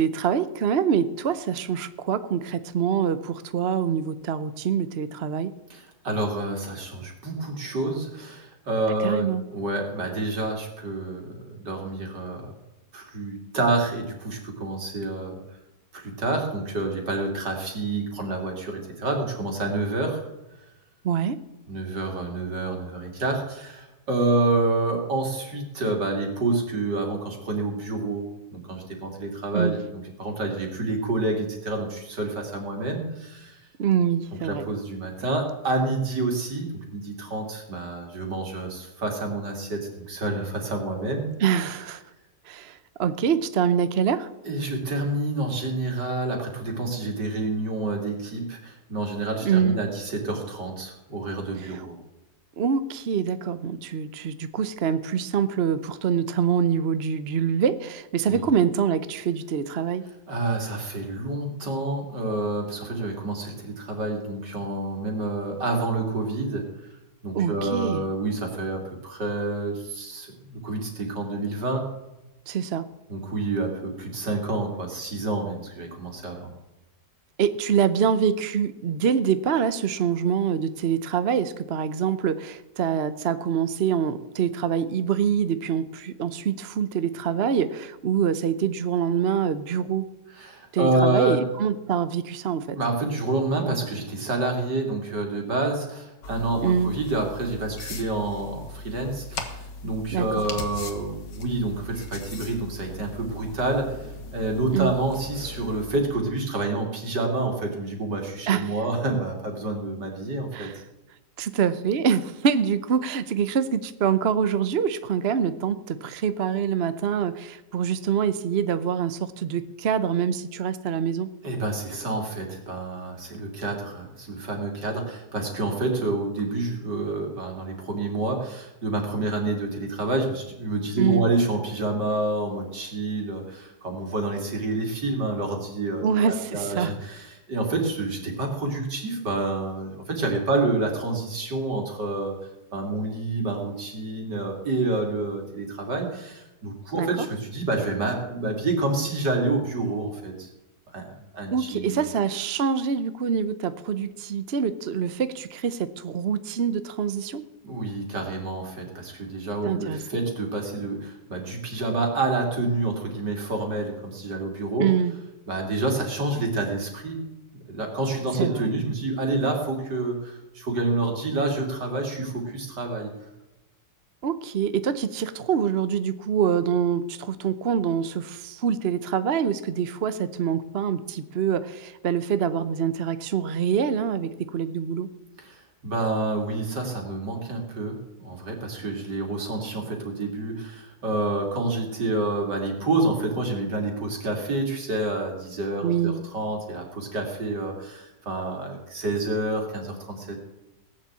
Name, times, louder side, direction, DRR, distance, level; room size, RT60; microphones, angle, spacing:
voice 1, 0.0-5.5 9.0-9.4 21.0-21.4 29.5-29.8 33.8-34.7 41.4-42.0 42.5-44.3 49.4-49.8 51.5-51.8 52.6-60.0 67.3-68.0 72.5-72.9 77.4-90.1 90.7-92.8 96.6-96.9 100.1-100.4 104.7-104.9 108.5-108.7 110.5-110.8 111.4-121.3 131.0-131.3 136.0-136.9 146.9-147.3 151.5-157.4 159.7-160.0 164.8-165.1 168.4-168.7 174.2-185.1 195.8-196.2, right 8 dB, 50° right, 13 dB, 0.8 m, -25 dB
voice 2, 5.7-12.5 12.9-15.4 15.9-20.2 21.7-28.2 28.5-33.6 34.4-41.3 44.4-52.0 58.3-58.4 60.3-66.7 67.2-71.8 73.1-76.5 90.4-91.4 92.7-110.7 121.4-142.4 142.7-150.5 150.9-152.1 157.6-164.9 165.5-167.2 167.7-173.1 185.4-200.4, right 2 dB, 70° right, 2 dB, 3.3 m, -28 dB
sound 1, 96.2-106.0, left 3 dB, 90° left, 2.2 m, -39 dB
18.0 x 7.4 x 8.2 m, 1.0 s
omnidirectional pair, 1.9 m